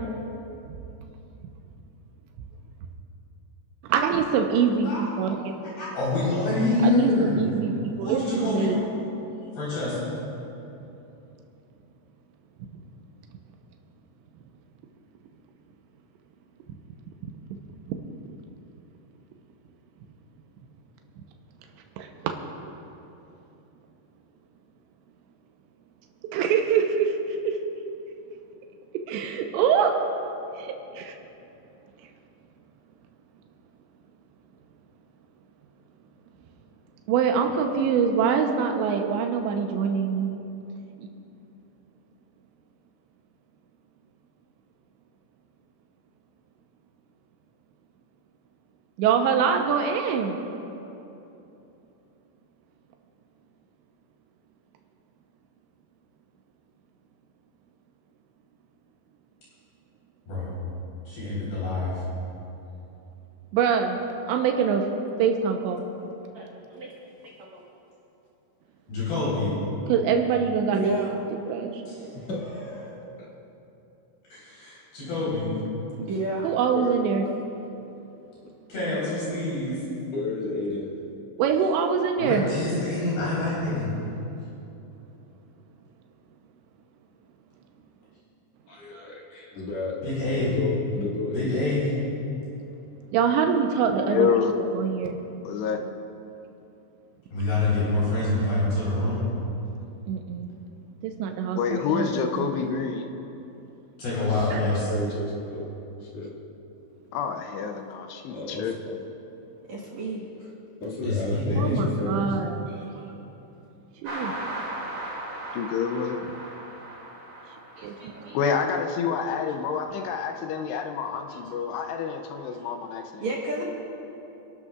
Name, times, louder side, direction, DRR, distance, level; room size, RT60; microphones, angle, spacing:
voice 1, 3.9-4.9 5.2-5.6 6.8-8.8 17.9-18.0 22.0-22.3 26.3-27.1 27.4-27.6 29.1-30.0 30.6-31.1 37.1-40.4 41.0-41.1 49.0-50.4 63.5-64.0 64.3-64.8 65.2-65.8 69.9-71.0 71.5-72.3 76.4-77.2 81.4-82.5 93.1-94.3 94.7-95.2 100.1-100.5 101.0-102.5 104.5-104.6 111.6-112.7 114.0-114.3 117.8-118.3, right 6 dB, 85° right, 3 dB, 3.1 m, -24 dB
voice 2, 5.8-7.4 8.0-8.8 9.4-10.0 60.3-60.5 61.1-62.0 68.9-69.5 71.9-72.8 74.3-75.5 78.7-79.8 82.2-83.9 90.0-90.5 91.3-91.9 97.3-99.3 104.0-104.9 111.0-111.9, left 2 dB, 65° left, -10 dB, 5.9 m, -26 dB
voice 3, 66.3-66.9 67.5-67.6 70.7-71.2 76.1-76.5 109.7-110.2 112.7-113.1 114.0-114.8 117.8-118.4 121.3-121.4 122.4-122.6 123.2-123.6, right 2 dB, 65° right, -4 dB, 1.9 m, -33 dB
voice 4, 72.1-72.6 73.2-73.3 76.7-77.0 80.1-80.9 88.7-90.0 90.4-91.6 104.1-105.7 106.0-106.3 108.3-108.7 110.8-112.4, left 3 dB, 45° left, -7 dB, 2.8 m, -32 dB
voice 5, 94.1-94.5 95.4-95.9 101.6-103.0 107.1-108.8 115.5-116.2 118.3-123.3, left 6 dB, 80° left, 5 dB, 2.7 m, -28 dB
sound 1, 114.0-118.9, right 1 dB, 40° right, 2.8 m, -37 dB
28.5 x 12.0 x 2.4 m, 2.9 s
omnidirectional pair, 5.1 m